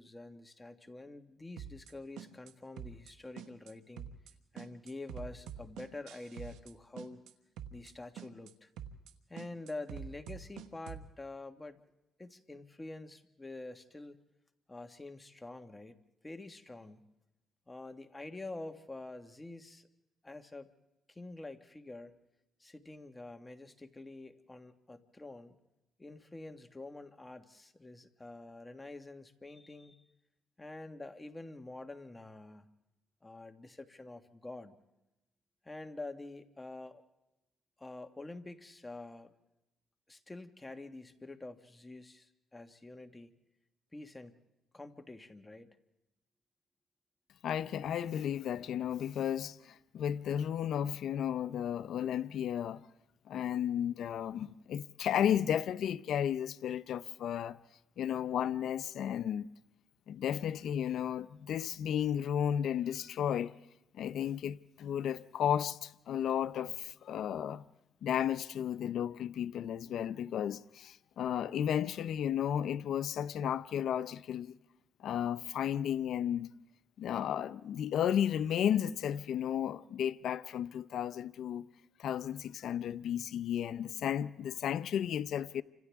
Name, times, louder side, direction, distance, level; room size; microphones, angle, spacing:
voice 1, 0.0-4.1 4.5-7.2 7.7-8.7 9.3-11.8 12.2-14.2 14.7-16.0 16.2-17.0 17.7-19.9 20.2-20.7 21.1-22.2 22.6-25.5 26.0-30.0 30.6-32.7 33.2-34.7 35.6-37.0 37.8-39.3 40.1-43.3 43.9-44.4 44.7-45.8, left 2 dB, 15° left, 1.7 m, -47 dB
sound 1, 1.6-1.9 2.2-2.5 2.8-3.1 3.4-3.7 4.0-4.3 4.6-6.7 7.0-7.3 7.6-8.5 8.8-9.1 9.4-11.1, right 8 dB, 90° right, 1.4 m, -45 dB
voice 2, 47.4-52.8 53.3-57.6 58.0-59.5 60.1-63.5 63.9-67.6 68.0-74.5 75.0-76.5 77.0-81.7 82.0-85.6, left 9 dB, 70° left, 0.7 m, -33 dB
29.5 x 26.0 x 3.6 m
cardioid pair, 90°, 0 cm